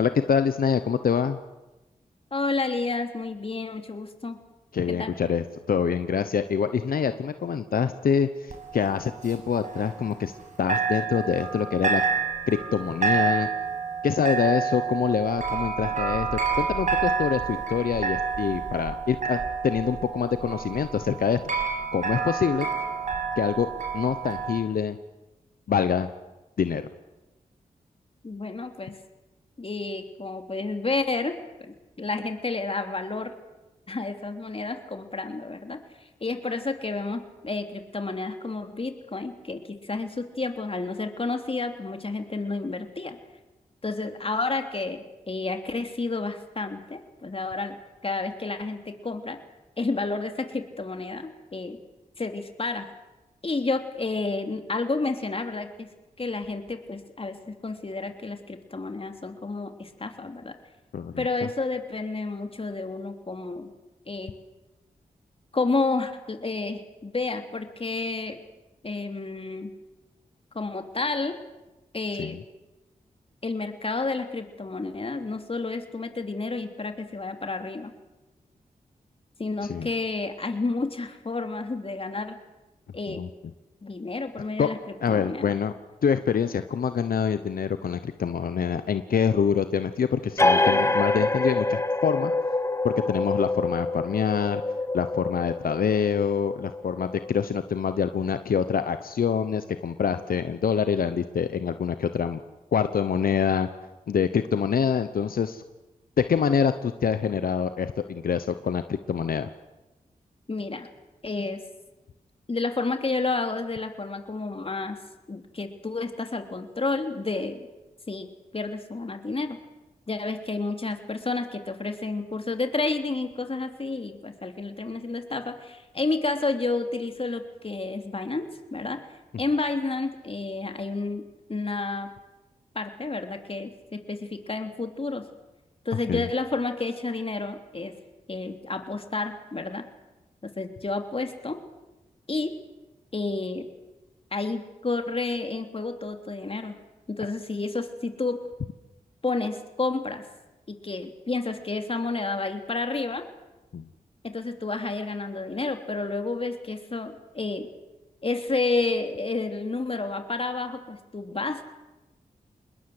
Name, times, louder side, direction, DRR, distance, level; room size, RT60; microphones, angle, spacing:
voice 1, 0.0-1.4 4.7-10.3 10.6-12.0 12.5-13.5 14.0-21.4 21.9-22.7 23.4-23.7 23.9-25.0 25.7-26.1 26.6-26.8 60.9-61.3 72.2-72.4 79.7-79.9 83.1-83.3 84.6-84.7 85.0-85.7 86.0-92.3 92.8-94.6 94.9-102.4 102.7-103.7 104.1-105.6 106.2-109.5 136.1-136.3 153.7-153.8, left 7 dB, 80° left, 10 dB, 1.0 m, -25 dB
voice 2, 2.3-4.4 4.9-5.1 28.2-28.9 29.6-31.3 31.6-33.3 33.9-35.8 36.2-43.2 43.8-47.7 48.0-49.4 49.8-51.8 52.2-52.9 53.4-55.9 56.2-60.5 61.2-63.7 64.1-64.3 65.5-68.4 68.8-69.7 70.5-71.3 71.9-72.4 73.4-77.9 79.4-82.4 82.9-83.2 83.8-85.5 110.5-110.9 111.2-111.6 112.5-115.0 115.3-117.7 118.1-118.3 118.5-119.6 120.1-129.0 129.4-131.2 131.5-132.1 132.7-135.2 135.8-137.9 138.3-139.8 140.6-141.6 142.3-142.5 143.1-143.6 144.3-146.8 147.1-148.4 149.2-150.2 150.7-153.2 154.2-157.7 158.2-161.7, left 3 dB, 40° left, 6 dB, 3.1 m, -30 dB
sound 1, 8.5-10.4 10.7-24.6, right 5 dB, 60° right, 6.1 m, -29 dB
sound 2, 90.4-97.6, left 2 dB, 20° left, 1.2 m, -26 dB
26.5 x 21.0 x 8.0 m, 1.1 s
cardioid pair, 65°, 15 cm